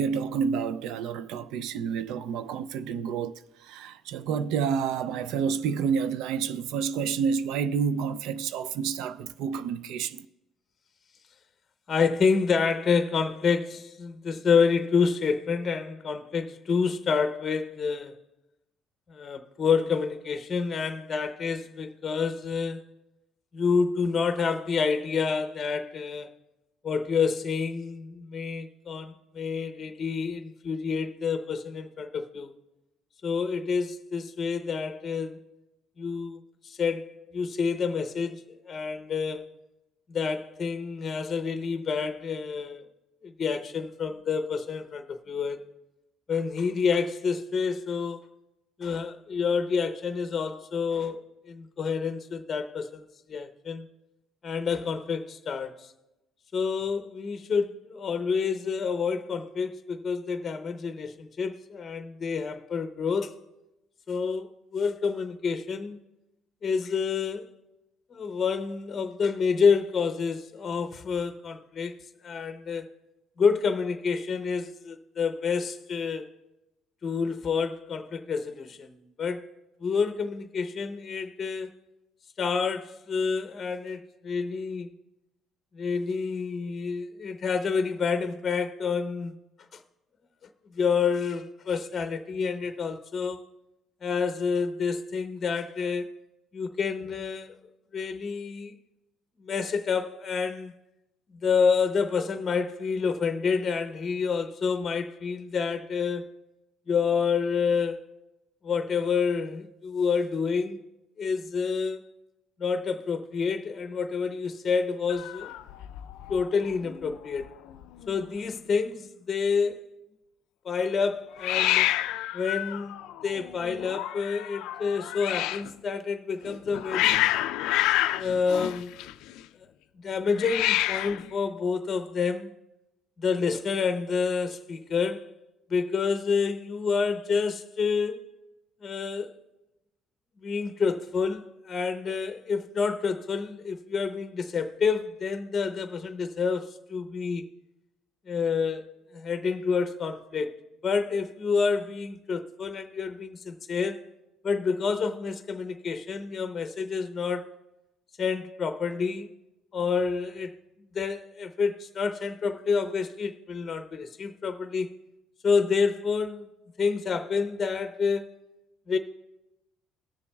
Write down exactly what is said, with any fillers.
We're talking about uh, a lot of topics and we're talking about conflict and growth. So I've got uh, my fellow speaker on the other line. So the first question is, why do conflicts often start with poor communication? I think that uh, conflicts, this is a very true statement, and conflicts do start with uh, uh, poor communication, and that is because uh, you do not have the idea that uh, what you are saying may, con- may really infuriate the person in front of you. So it is this way that uh, you said you say the message and uh, that thing has a really bad uh, reaction from the person in front of you, and when he reacts this way, so you ha- your reaction is also in coherence with that person's reaction, and a conflict starts. So we should always uh, avoid conflicts because they damage relationships and they hamper growth. So poor communication is uh, one of the major causes of uh, conflicts, and uh, good communication is the best uh, tool for conflict resolution. But poor communication, it uh, starts uh, and it really really it has a very bad impact on your personality, and it also has uh, this thing that uh, you can uh, really mess it up, and the other person might feel offended, and he also might feel that uh, your uh, whatever you are doing is uh, not appropriate, and whatever you said was totally inappropriate. So these things, they pile up, and when they pile up, uh, it uh, so happens that it becomes a very um, damaging point for both of them, the listener and the speaker, because uh, you are just uh, uh, being truthful, and uh, if not truthful, if you are being deceptive, then the other person deserves to be uh, heading towards conflict. But if you are being truthful and you are being sincere, but because of miscommunication your message is not sent properly, or it then if it's not sent properly, obviously it will not be received properly. So therefore things happen that uh,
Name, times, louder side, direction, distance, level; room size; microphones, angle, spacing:
voice 1, 0.0-10.2, right 6 dB, 85° right, 0.3 m, -29 dB
voice 2, 11.9-18.1 19.1-22.8 23.5-26.3 26.8-32.5 33.2-35.4 36.0-37.1 37.3-39.6 40.1-42.9 43.2-45.6 46.3-48.2 48.8-51.2 51.5-53.0 53.3-53.9 54.4-55.9 56.5-63.4 64.1-66.0 66.6-67.5 68.1-72.0 72.2-72.9 73.4-76.3 77.0-79.5 79.8-81.7 82.4-84.9 85.7-89.4 90.8-93.4 94.0-96.1 96.5-97.6 97.9-98.7 99.4-100.7 101.4-106.3 106.9-108.0 108.6-110.8 111.2-112.0 112.6-115.5 116.3-117.5 118.1-119.8 120.6-121.9 122.3-123.0 123.2-127.3 128.2-128.9 130.0-132.5 133.2-135.3 135.7-138.3 138.8-139.3 140.4-147.5 148.3-148.8 149.1-154.0 154.4-157.5 158.2-159.3 159.7-160.5 160.9-164.9 165.4-166.5 166.8-168.3 168.9-169.0, left 5 dB, 35° left, 0.6 m, -28 dB
Hiss, 115.1-116.4 116.7-117.2 117.4-117.5 117.7-118.4 121.4-125.7 126.4-129.4 130.3-131.3, left 14 dB, 90° left, 0.3 m, -28 dB
20.5 x 7.0 x 2.3 m
cardioid pair, 125°, 0 cm